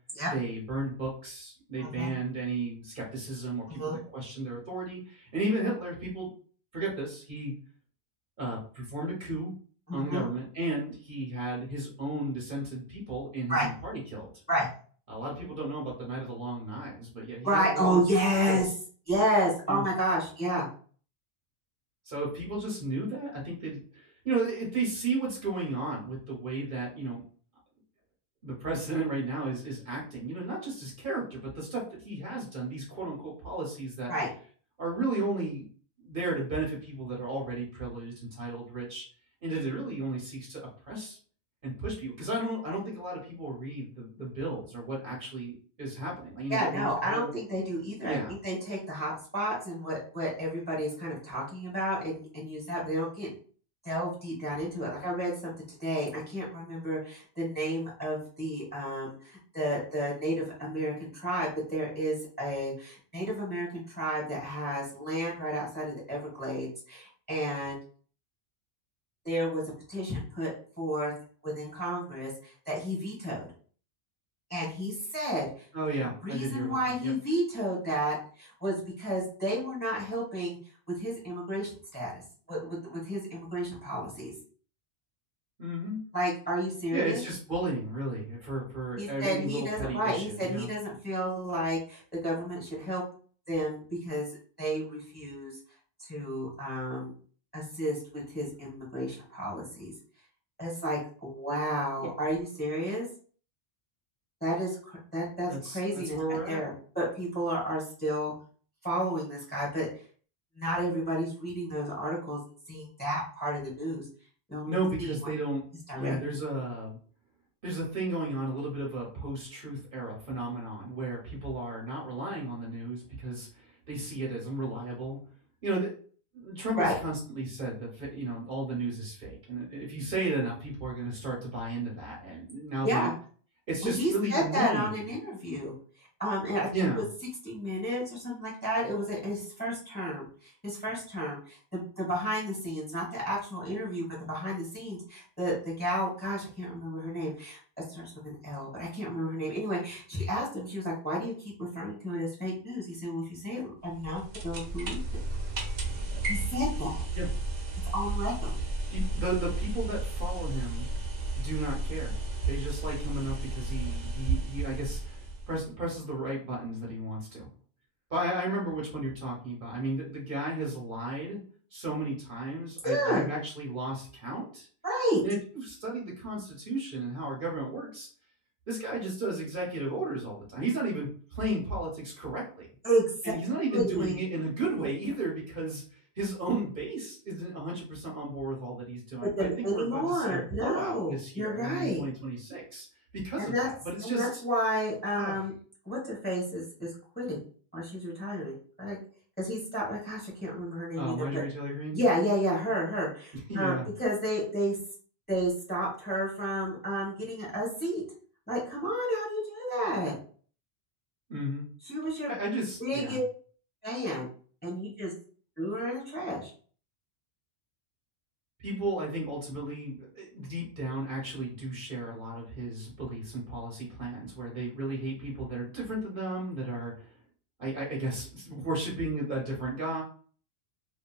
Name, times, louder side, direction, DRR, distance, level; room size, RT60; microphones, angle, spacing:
voice 1, 0.3-3.8 4.1-6.3 6.7-7.6 8.4-9.5 9.9-14.3 15.1-18.0 18.5-18.7 19.7-19.8 22.1-27.2 28.4-34.1 34.8-35.6 36.0-39.0 39.4-41.2 41.6-47.3 48.0-48.4 75.7-77.1 85.6-86.0 86.9-90.7 102.0-102.1 105.5-106.6 114.7-115.6 115.9-117.0 117.6-125.2 125.6-125.9 126.3-133.1 133.7-135.1 136.7-137.0 157.1-157.3 158.9-160.9 161.3-162.2 162.5-167.5 168.1-171.4 171.7-174.7 175.2-178.1 178.7-182.7 183.2-185.8 186.2-192.9 193.1-194.4 195.1-195.4 200.9-202.0 203.5-203.9 211.3-211.7 212.3-213.2 218.6-227.1 227.6-230.0, right 2 dB, 55° right, -2 dB, 1.0 m, -34 dB
voice 2, 1.8-2.1 3.7-4.0 9.9-10.2 13.5-13.7 14.5-14.7 17.4-18.7 19.1-20.7 34.1-34.3 46.5-53.3 53.8-55.5 55.8-67.8 69.2-69.6 69.9-71.1 71.4-73.5 74.5-75.5 76.2-80.6 80.9-82.2 82.5-84.3 86.1-87.2 89.0-93.0 93.5-94.3 94.6-95.5 96.1-97.1 97.5-99.9 100.6-103.1 104.4-108.3 108.8-109.9 110.6-112.4 112.7-114.0 114.5-115.1 115.9-116.2 126.7-127.0 132.8-133.1 133.8-135.7 136.2-136.7 137.0-137.1 137.4-140.3 140.6-147.6 147.9-155.0 156.3-157.0 157.9-158.5 172.8-173.2 174.8-175.2 182.8-183.3 183.7-184.2 189.2-192.0 193.4-193.7 194.0-195.5 195.9-196.9 197.2-197.4 197.7-199.0 199.4-201.4 201.9-204.8 205.3-208.0 208.5-210.1 211.9-212.4 212.8-213.2 213.8-214.3 214.6-215.1 215.6-216.5, equal, 10° left, -5 dB, 1.0 m, -31 dB
sound 1, 153.9-165.7, right 2 dB, 90° right, 1.0 m, -32 dB
2.7 x 2.6 x 2.3 m, 0.42 s
omnidirectional pair, 1.1 m